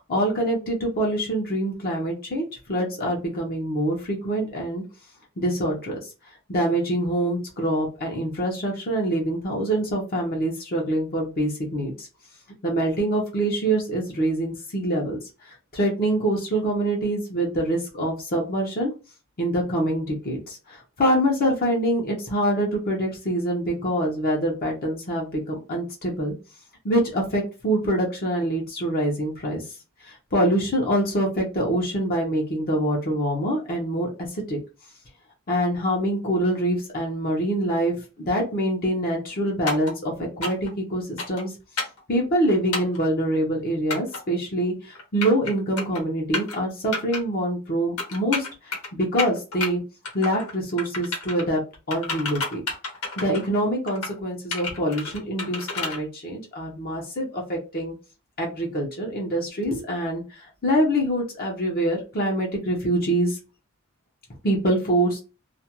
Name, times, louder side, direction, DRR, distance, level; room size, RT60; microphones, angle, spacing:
voice 1, 0.0-4.8 5.4-6.1 6.5-12.1 12.6-15.2 15.5-18.9 19.4-26.3 26.8-29.6 30.0-34.6 35.5-41.5 42.1-49.8 50.1-51.6 51.9-52.6 53.2-57.9 58.4-63.4 64.4-65.2, right 1 dB, 45° left, -1 dB, 0.8 m, -25 dB
sound 1, 39.7-39.9 40.4-40.7 41.2-41.4 41.8-42.0 42.7-43.0 43.9-44.2 45.0-45.5 45.8-46.0 46.3-46.6 46.9-47.2 48.0-48.9 49.2-49.7 50.0-50.5 50.8-51.4 51.9-53.5 53.9-54.1 54.5-56.0, left 3 dB, 80° left, 1.0 m, -30 dB
2.4 x 2.2 x 2.8 m, 0.31 s
head